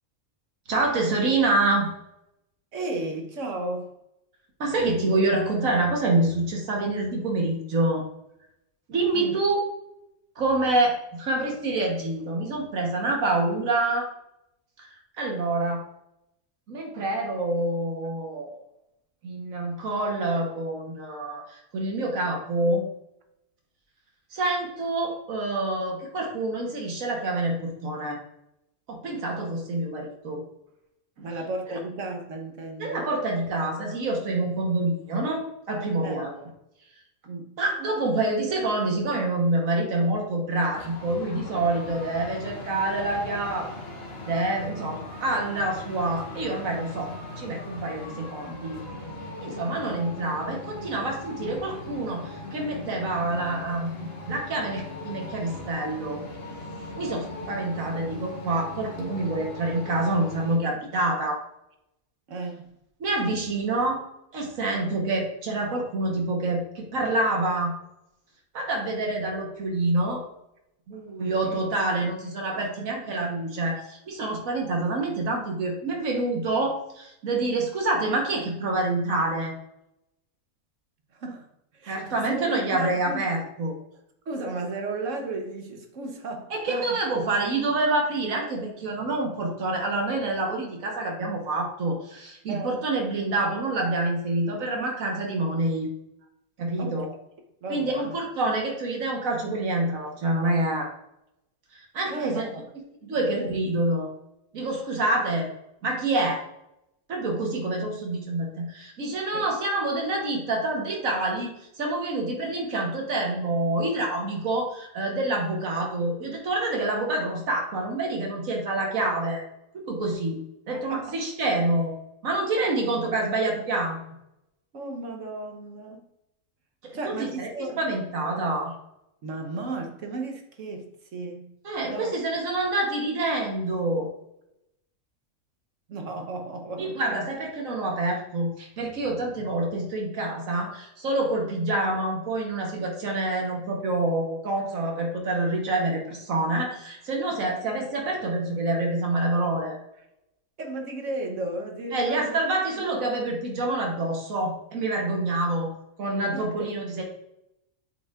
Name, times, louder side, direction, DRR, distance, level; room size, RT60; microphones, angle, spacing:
voice 1, 0.7-1.9 4.6-8.1 8.9-9.6 10.4-14.1 14.8-15.8 16.7-18.5 19.2-22.9 24.3-28.2 28.9-30.4 31.2-31.3 32.8-36.3 37.6-43.7 44.2-48.8 49.4-56.2 57.0-61.4 63.0-64.0 64.3-67.8 68.5-70.2 70.9-79.5 81.9-83.7 86.5-95.9 96.6-97.1 97.7-100.9 101.7-102.5 103.0-104.1 104.5-105.5 105.8-106.4 107.1-111.5 111.8-119.5 119.7-120.4 120.7-121.9 122.2-124.0 126.8-127.5 127.8-128.7 131.6-134.1 136.8-149.8 151.9-155.7 156.0-157.0, right 2 dB, 85° right, 0 dB, 1.6 m, -27 dB
voice 2, 2.7-4.0 9.1-9.4 31.2-33.1 36.0-36.2 37.2-37.6 49.9-50.1 62.3-62.7 81.1-81.5 81.7-83.2 84.2-87.0 92.5-92.9 96.8-97.1 97.6-98.2 102.1-102.7 103.1-103.2 109.3-109.5 120.7-121.1 124.7-126.0 126.9-127.8 129.2-132.1 135.9-137.2 150.6-152.4 156.3-156.7, right 2 dB, 70° right, 3 dB, 1.4 m, -34 dB
sound 1, 40.7-60.6, left 2 dB, 50° left, 1.6 m, -39 dB
8.2 x 5.4 x 2.5 m, 0.84 s
omnidirectional pair, 1.4 m